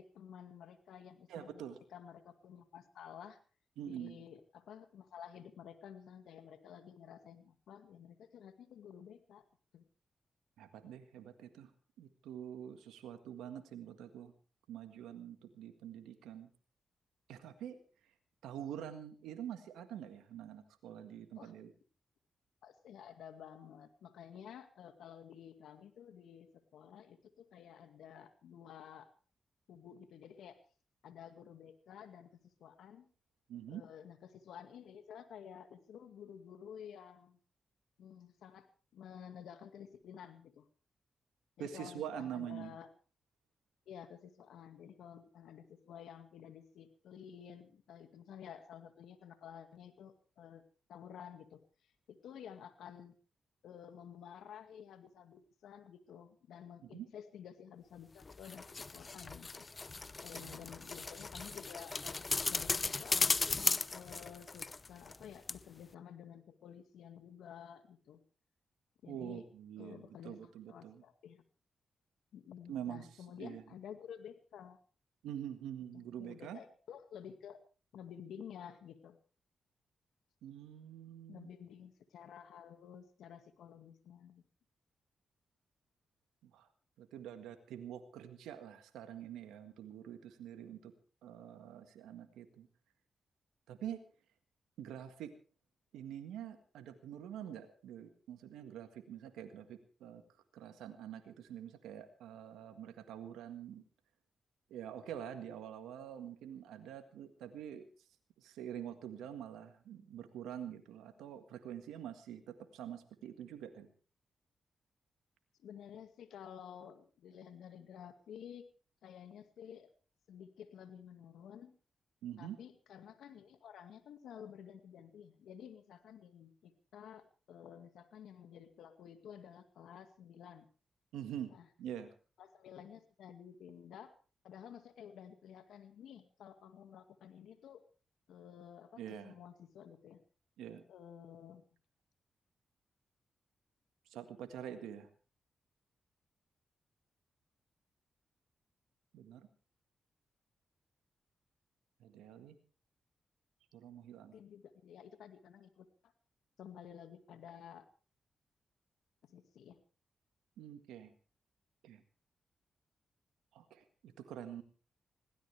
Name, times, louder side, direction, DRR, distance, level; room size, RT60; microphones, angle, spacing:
voice 1, 0.0-1.6 1.9-3.4 3.8-9.4 9.7-9.9 21.3-21.5 22.6-29.1 29.7-30.6 31.0-33.1 33.7-37.4 38.0-40.7 41.6-42.9 43.9-50.6 50.9-53.2 53.6-59.6 60.2-68.2 69.0-69.4 69.8-71.4 72.3-74.8 75.9-77.6 77.9-79.2 81.3-84.4 115.6-118.7 119.0-119.9 120.3-121.7 122.4-130.7 131.5-131.7 132.4-134.1 134.4-137.8 138.3-140.2 140.9-141.6 154.3-155.9 156.6-157.9 159.2-159.8, left 8 dB, 80° left, 8 dB, 2.1 m, -52 dB
voice 2, 1.3-1.8 3.8-4.2 10.6-11.7 12.0-14.3 14.7-16.5 17.3-17.8 18.4-21.7 33.5-33.8 41.6-42.8 56.8-57.1 60.4-60.7 69.1-71.0 72.7-73.6 75.2-76.6 80.4-81.5 86.4-86.7 87.0-90.9 91.2-92.7 93.7-94.0 94.8-95.3 95.9-100.2 100.5-103.8 104.7-107.9 108.4-113.9 122.2-122.6 131.1-131.5 131.8-132.1 139.0-139.3 140.6-140.8 144.1-145.1 149.1-149.5 152.0-152.6 153.7-154.3 160.6-161.1 161.8-162.0 163.5-164.6, right 10 dB, 90° right, 7 dB, 1.8 m, -46 dB
sound 1, 58.2-65.2 65.5-65.6, left 3 dB, 40° left, 0.9 m, -36 dB
21.5 x 17.0 x 3.5 m, 0.38 s
supercardioid pair, 45°, 0 cm